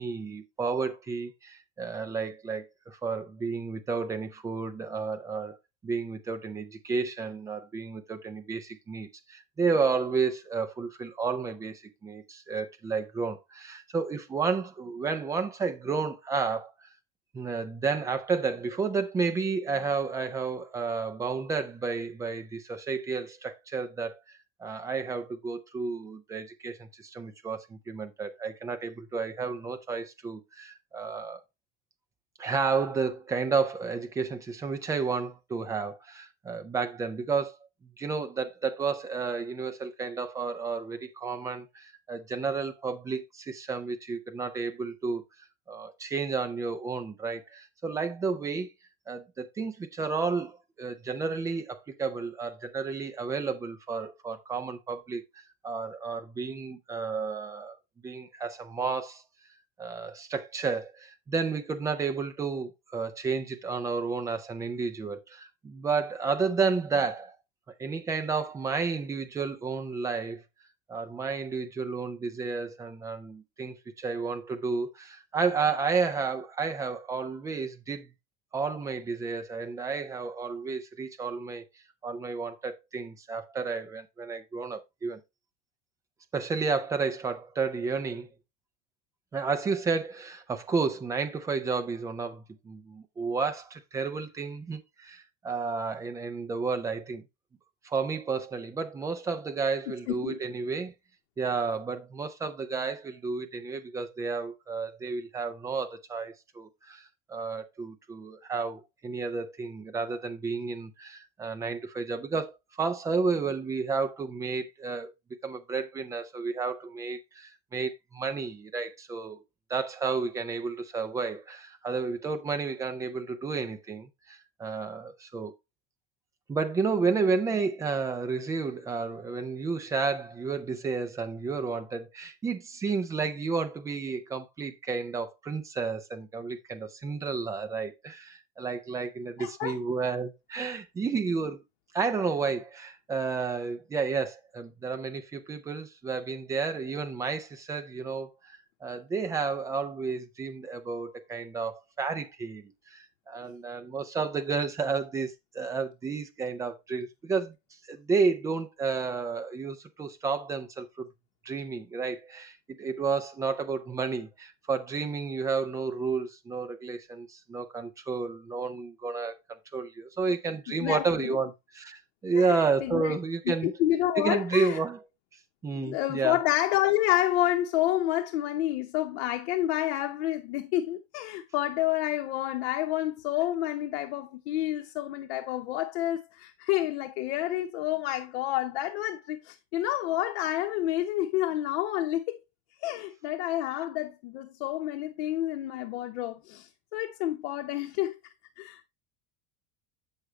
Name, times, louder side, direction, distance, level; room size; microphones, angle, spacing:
voice 1, 0.0-5.6 5.8-16.7 17.3-24.2 24.6-31.4 32.4-37.6 37.8-45.2 45.7-48.7 49.1-57.8 58.0-59.2 59.8-67.4 67.8-70.4 70.9-78.1 78.5-81.7 82.0-85.2 86.3-88.3 89.3-97.2 97.8-100.9 101.4-115.1 115.4-119.4 119.7-125.5 126.5-141.6 141.9-157.5 157.9-161.1 161.4-169.4 169.7-173.7 174.2-175.0 175.6-176.4, right 4 dB, 10° right, 0.4 m, -31 dB
voice 2, 99.9-100.4 139.4-139.8 170.8-171.4 172.3-173.2 173.5-174.8 175.8-192.4 192.8-198.1 198.6-198.9, left 14 dB, 80° left, 0.9 m, -29 dB
8.0 x 6.2 x 3.1 m
cardioid pair, 180°, 33 cm